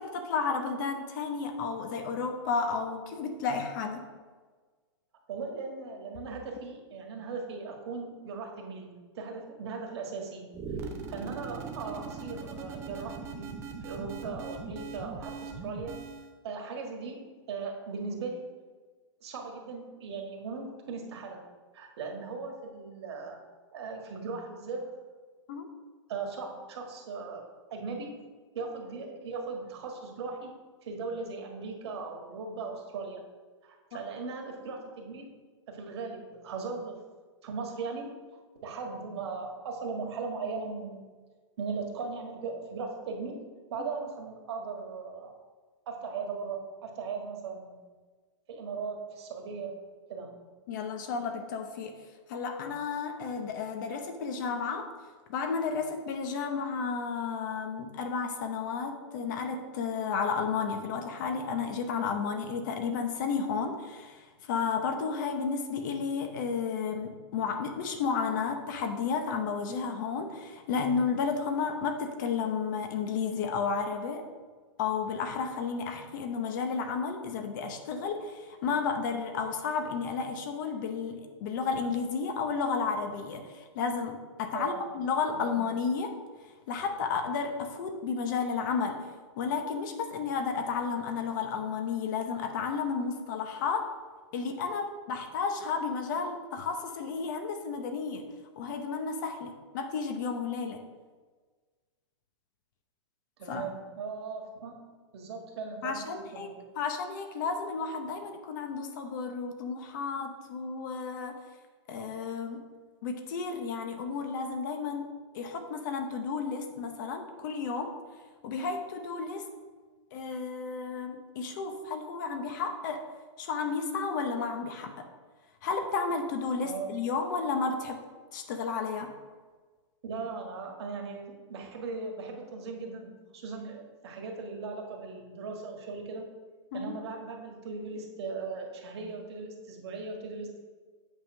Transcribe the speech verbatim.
تطلع على بلدان تانية أو زي أوروبا أو كيف بتلاقي حالك؟ والله لأن لأن أنا هدفي يعني أنا هدفي أكون جراح تجميل، ده هدف ده الهدف الأساسي، فإن أنا أطلع أصير جراح تجميل في أوروبا أو أمريكا أو حتى أستراليا، آآ حاجة زي دي آآ بالنسبة لي صعبة جدًا يعني وممكن تكون استحالة، لأن هو في ال آآ في الجراحة بالذات اهم. آآ صعب شخص آه، أجنبي ياخد ياخد تخصُّص جراحي في دولة زي أمريكا أو أوروبا أو أستراليا، فلإن هدفي جراحة التجميل، ففي الغالب هاظل في مصر يعني لحد ما أصل لمرحلة معيّنة من من الإتقان يعني في ج في جراحة التجميل، بعدها مثلًا أقدر آه، أفتح عيادة برّه، أفتح عيادة مثلًا في الإمارات، في السعودية، كده. يلا إن شاء الله بالتوفيق. هلا أنا آه، د- آه، درست بالجامعة. بعد ما درست بالجامعة أربع سنوات، نقلت آه، على ألمانيا. في الوقت الحالي أنا إجيت على ألمانيا إلي تقريبا سنة هون. فبرضو هاي بالنسبة إلي آه، مع... مش معاناة، تحديات عم بواجهها هون، لأنه البلد هون ما ما بتتكلم إنجليزي أو عربي. أو بالأحرى خليني أحكي إنه مجال العمل إذا بدي أشتغل ما بقدر، أو صعب إني ألاقي شغل بال... باللغة الإنجليزية أو اللغة العربية. لازم أتعلم آه، اللغة الألمانية لحتى أقدر أفوت بمجال العمل. ولكن مش بس إني أقدر أتعلم أنا اللغة الألمانية، لازم أتعلم المصطلحات اللي أنا بحتاجها بمجال تخصص اللي هي هندسة مدنية. وهيدي منا سهلة، ما بتيجي بيوم وليلة. تمام، آه، آه، ف بالضبط فعلًا ده اللي فعشان أنا هيك باقوله. فعشان هيك لازم الواحد دايما يكون عنده صبر وطموحات و آم، وكتير يعني أمور لازم دايما يحط مثلا تو دو ليست مثلا كل يوم. وبهاي التو دو ليست يشوف هل هو عم بيحقق شو عم يسعى ولا ما عم بيحقق. هل بتعمل تو دو ليست آه. اليوم ولا ما بتحب تشتغل عليها؟ لا، لا، أنا أنا يعني باحب باحب التنظيم جدًا، خصوصًا في حاجات اللي لها علاقة بالدراسة أو الشغل كده، يعني أنا مهم. باع باعمل to do list شهرية وto do list أسبوعية وto do list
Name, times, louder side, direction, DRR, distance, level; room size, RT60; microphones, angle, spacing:
voice 1, 0.0-4.0 25.5-25.7 34.2-34.3 50.7-52.0 52.3-54.9 55.3-74.2 74.8-86.1 86.7-89.0 89.4-93.9 94.3-98.3 98.6-100.8 103.5-103.6 105.8-111.4 111.9-112.6 113.0-117.9 118.4-119.4 120.1-123.1 123.4-125.1 125.6-128.0 128.3-129.1 136.7-136.9, left 5 dB, 40° left, 6 dB, 0.8 m, -32 dB
voice 2, 5.3-10.4 11.1-13.6 13.8-16.0 16.4-18.4 19.2-21.4 21.7-23.4 23.7-24.9 26.1-27.4 27.7-28.2 28.5-30.5 30.8-33.2 33.6-35.3 35.7-37.0 37.4-38.2 38.6-41.0 41.6-45.3 45.8-47.8 48.5-49.8 50.1-50.4 84.5-84.9 85.3-85.6 103.4-104.9 105.1-106.7 126.6-126.9 130.0-136.3 136.7-140.6, right 4 dB, 60° right, 2 dB, 1.6 m, -38 dB
sound 1, 10.5-16.3, right 5 dB, 15° right, 0.6 m, -40 dB
8.4 x 3.7 x 6.2 m, 1.4 s
hypercardioid pair, 165°, 16 cm